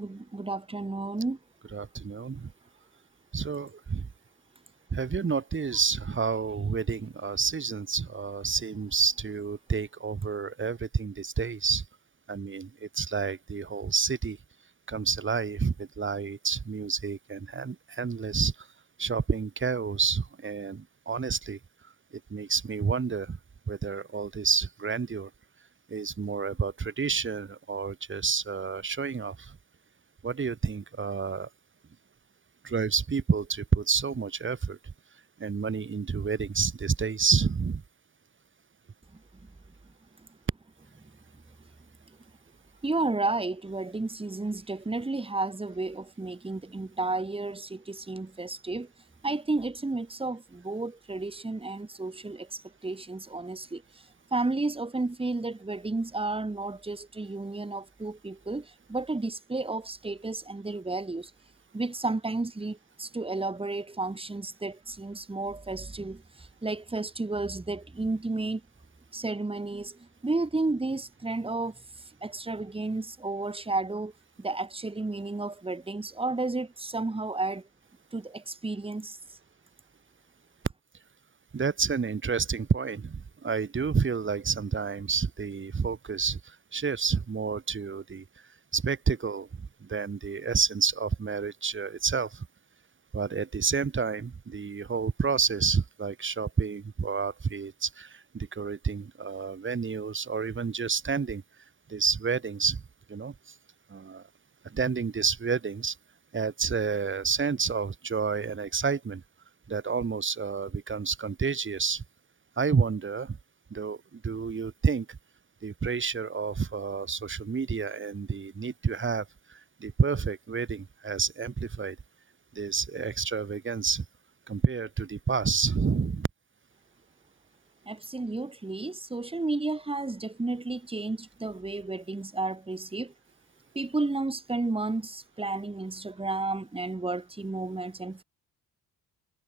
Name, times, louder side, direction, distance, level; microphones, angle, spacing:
voice 1, 0.0-1.4 42.8-48.9 49.2-54.0 54.3-61.3 61.7-68.6 69.1-71.7 72.2-74.1 74.4-77.6 78.1-79.2 127.9-133.1 133.8-138.2, right 2 dB, 15° right, 7.2 m, -32 dB
voice 2, 1.7-2.5 3.3-4.1 4.9-11.8 12.3-14.4 14.9-18.5 19.0-21.6 22.3-23.4 23.7-25.3 25.9-29.6 30.2-31.5 32.6-34.8 35.4-37.8 81.5-86.4 86.7-88.2 88.7-92.5 93.1-101.4 101.9-102.8 103.1-103.5 103.9-104.2 104.7-106.0 106.3-109.2 109.7-112.0 112.6-113.4 113.7-115.2 115.6-119.2 119.5-122.0 122.5-124.0 124.5-126.3, right 5 dB, 35° right, 7.7 m, -29 dB
cardioid pair, 135°, 35 cm